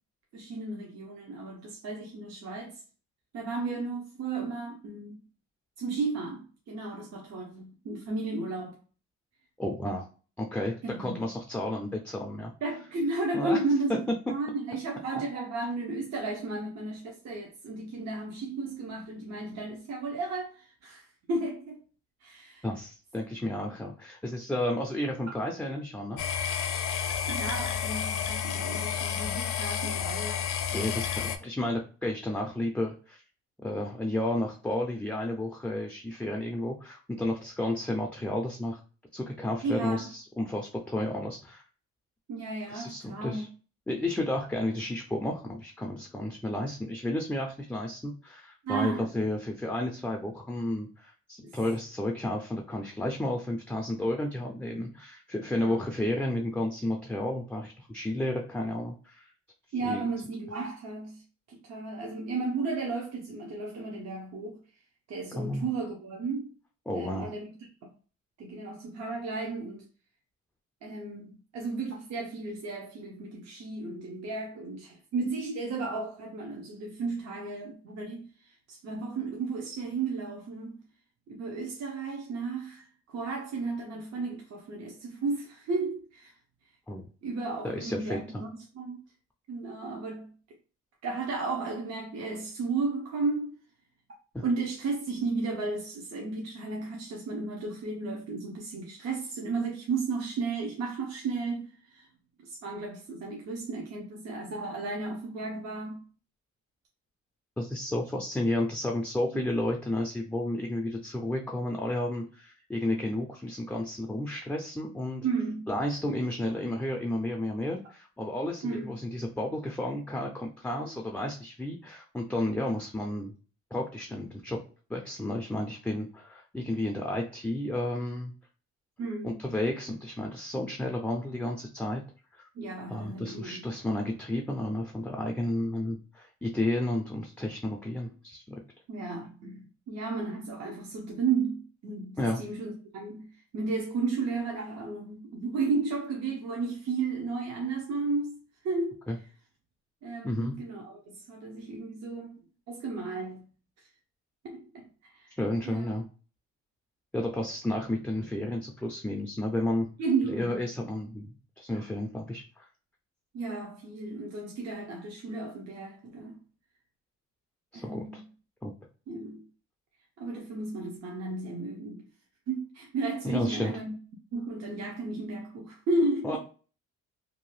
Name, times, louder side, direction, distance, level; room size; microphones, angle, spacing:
voice 1, 0.3-2.8 3.3-5.2 5.8-8.8 10.8-11.3 12.6-21.8 22.2-22.6 27.3-30.4 39.6-40.1 42.3-43.5 48.6-49.1 51.4-51.6 55.4-55.9 59.7-61.2 61.5-64.6 65.1-66.5 66.9-67.9 68.4-69.8 70.8-80.8 81.3-86.3 87.2-88.5 88.7-89.0 89.5-90.3 91.0-93.6 94.4-102.1 102.4-106.0 109.3-109.5 115.2-115.7 118.6-118.9 129.0-129.4 132.5-133.7 138.9-149.0 150.0-152.4 152.7-153.5 154.4-155.4 155.6-155.9 160.0-160.6 161.7-161.9 163.3-166.4 167.7-168.3 169.1-169.5 170.2-172.1 172.5-173.9 174.3-176.4, right 3 dB, 60° right, 0.7 m, -34 dB
voice 2, 9.6-10.1 10.4-12.5 13.3-13.6 13.9-14.2 22.6-26.2 30.7-33.2 33.6-38.8 39.1-41.6 42.7-43.5 43.9-59.3 59.8-60.0 65.3-65.6 66.9-67.3 86.9-87.1 87.6-88.4 94.3-94.4 107.6-115.3 115.7-123.3 123.7-124.6 124.9-128.3 129.2-132.0 132.3-132.5 132.9-138.6 142.2-142.4 149.1-149.2 150.2-150.6 155.4-156.0 157.1-159.9 160.3-162.7 167.7-168.2 168.6-168.7 173.2-173.7 176.2-176.4, left 1 dB, 5° left, 0.4 m, -32 dB
sound 1, 26.2-31.4, left 8 dB, 80° left, 0.5 m, -31 dB
2.7 x 2.1 x 3.1 m
cardioid pair, 90°, 30 cm